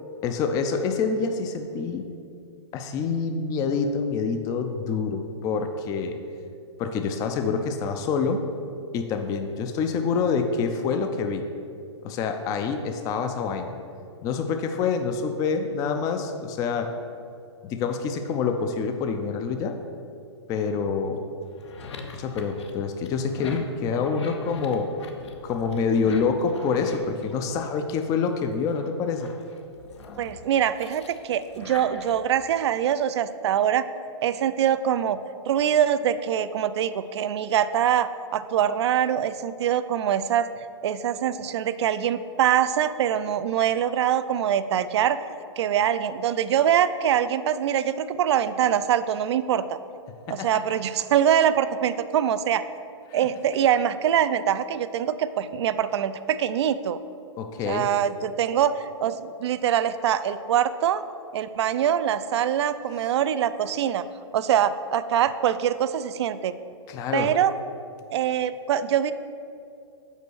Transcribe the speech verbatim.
Eso, eso, ese día sí sentí así miedito, miedito duro, porque, porque yo estaba seguro que estaba solo y también yo estoy seguro de qué fue lo que vi. O sea, ahí estaba esa vaina. No supe qué fue, no supe nada más, o sea, digamos que hice como lo posible por ignorarlo ya, pero, pucha, pero, pero es que yo sé que vi, queda uno como, como medio loco por eso, porque uno sabe qué fue lo que vio, ¿no te parece? Pues mira, fíjate que yo, yo gracias a Dios, o sea, hasta ahora he sentido como ruidos de que, como te digo, que mi gata actúa raro, he sentido como esas, esa sensación de que alguien pasa, pero no, no he logrado como detallar que vea a alguien. Donde yo vea que alguien pasa, mira, yo creo que por la ventana salto, no me importa. O sea, pero yo salgo del apartamento como sea. Este, y además que la desventaja que yo tengo que pues mi apartamento es pequeñito. Okay. O sea, yo tengo, o, literal está el cuarto, el baño, la sala, comedor y la cocina. O sea, acá cualquier cosa se siente. Claro. Pero eh, yo vi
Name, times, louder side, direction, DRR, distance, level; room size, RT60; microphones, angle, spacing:
voice 1, 0.2-2.1 2.7-6.1 6.8-8.4 8.9-11.4 12.0-13.7 14.2-16.9 17.6-19.8 20.5-21.2 22.2-24.9 25.4-29.3 50.3-50.5 53.1-53.3 57.4-57.9 66.9-67.3, left 5 dB, 25° left, 6 dB, 0.4 m, -26 dB
sound 1, 21.4-28.1 28.6-32.5, left 3 dB, 75° left, 0.8 m, -43 dB
voice 2, 30.2-33.9 34.2-35.2 35.5-40.5 40.8-45.2 45.6-49.8 50.3-52.7 53.1-57.0 57.7-61.0 61.3-64.0 64.3-66.5 67.1-67.5 68.1-69.1, right 9 dB, 65° right, 13 dB, 0.4 m, -24 dB
5.4 x 4.4 x 6.2 m, 2.5 s
hypercardioid pair, 130°, 15 cm